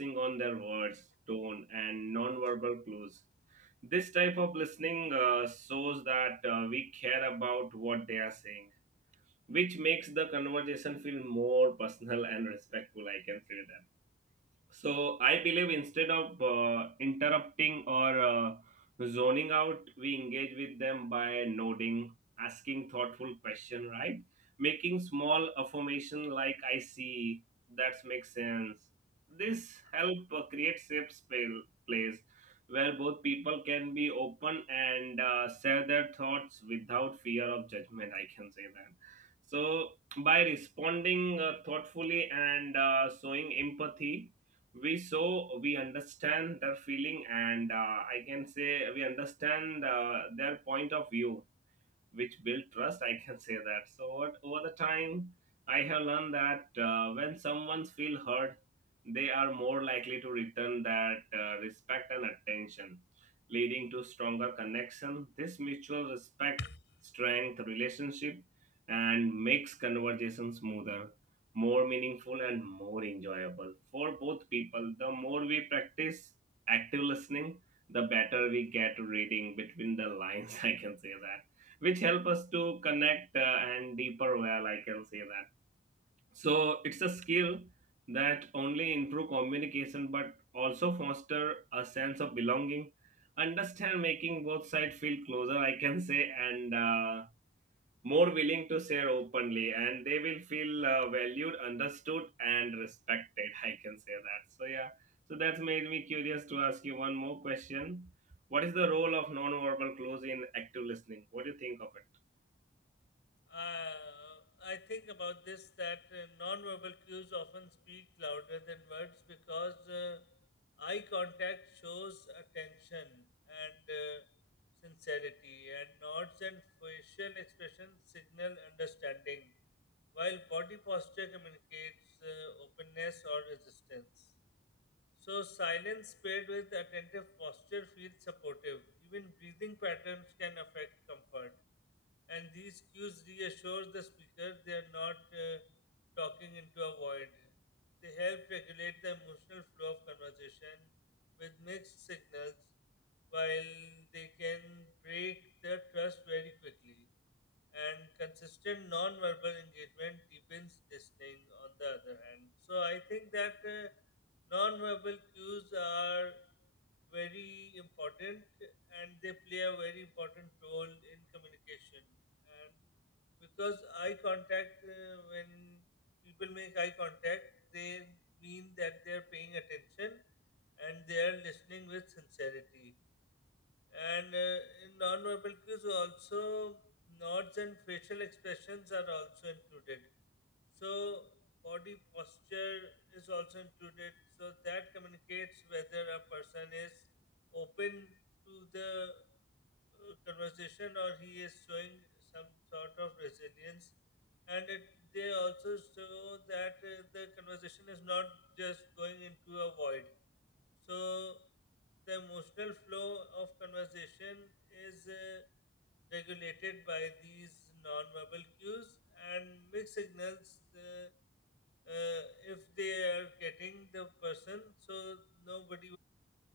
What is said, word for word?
on their words, tone, and nonverbal clues. This type of listening uh, shows that uh, we care about what they are saying, which makes the conversation feel more personal and respectful. I can say that. So I believe instead of uh, interrupting or uh, zoning out, we engage with them by nodding, asking thoughtful question, right? Making small affirmation like "I see," that makes sense. This help uh, create safe space place where both people can be open and uh, share their thoughts without fear of judgment. I can say that. So by responding uh, thoughtfully and uh, showing empathy, we so we understand their feeling, and uh, I can say we understand uh, their point of view, which build trust. I can say that. So what over the time I have learned that uh, when someone feel heard, they are more likely to return that uh, respect and attention, leading to stronger connection. This mutual respect strength relationship and makes conversation smoother, more meaningful, and more enjoyable for both people. The more we practice active listening, the better we get reading between the lines. I can say that, which help us to connect uh, and deeper well. I can say that. So it's a skill that only improve communication but also foster a sense of belonging, understand, making both sides feel closer, I can say, and uh, more willing to share openly, and they will feel uh, valued, understood, and respected. I can say that. So yeah, so that's made me curious to ask you one more question. What is the role of non-verbal clues in active listening? What do you think of it? Uh, I think about this that uh, non-verbal cues often speak louder than words because uh, eye contact shows attention and uh, sincerity, and nods and facial expressions signal understanding, while body posture communicates uh, openness or resistance. So, silence paired with attentive posture feels supportive. Even breathing patterns can affect comfort, and these cues reassure the speaker they are not uh, talking into a void. They help regulate the emotional flow of conversation with mixed signals, while they can break the trust very quickly. And consistent non-verbal engagement deepens listening, on the other hand. So I think that uh, non-verbal cues are very important, and they play a very important role in communication. And because eye contact, uh, when people make eye contact, they mean that they're paying attention and they're listening with sincerity. And uh, in non-verbal cues also, nods and facial expressions are also included. So body posture is also included. So that communicates whether a person is open to the uh, conversation or he is showing some sort of resilience. And it, they also show that uh, the conversation is not just going into a void. So the emotional flow of conversation is uh, regulated by these non-verbal cues, and mixed signals. Uh, uh, if they are getting the person, so nobody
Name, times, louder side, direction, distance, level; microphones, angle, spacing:
voice 1, 0.0-3.2 3.9-8.7 9.5-13.8 14.7-18.6 19.0-24.2 24.6-27.4 27.7-28.8 29.3-44.3 44.7-51.4 52.1-55.3 55.7-58.6 59.1-63.0 63.5-66.6 67.1-68.4 68.9-71.1 71.5-76.2 76.7-77.6 77.9-85.5 86.4-87.7 88.1-92.9 93.4-97.3 98.0-105.0 105.3-108.1 108.5-111.9, right 5 dB, 45° right, 0.8 m, -34 dB
voice 2, 113.5-120.3 120.8-124.3 124.8-129.5 130.1-134.1 135.3-141.6 142.3-145.7 146.2-147.5 148.0-150.9 151.4-152.6 153.3-157.1 157.7-163.9 164.5-166.5 167.1-172.1 172.5-172.7 173.4-175.8 176.2-180.2 180.8-183.0 183.9-186.8 187.1-190.1 190.8-197.0 197.5-198.2 198.5-199.3 199.9-202.1 202.3-203.9 204.5-210.2 210.9-211.5 212.1-215.5 216.1-221.1 221.9-226.0, left 3 dB, 75° left, 6.5 m, -42 dB
head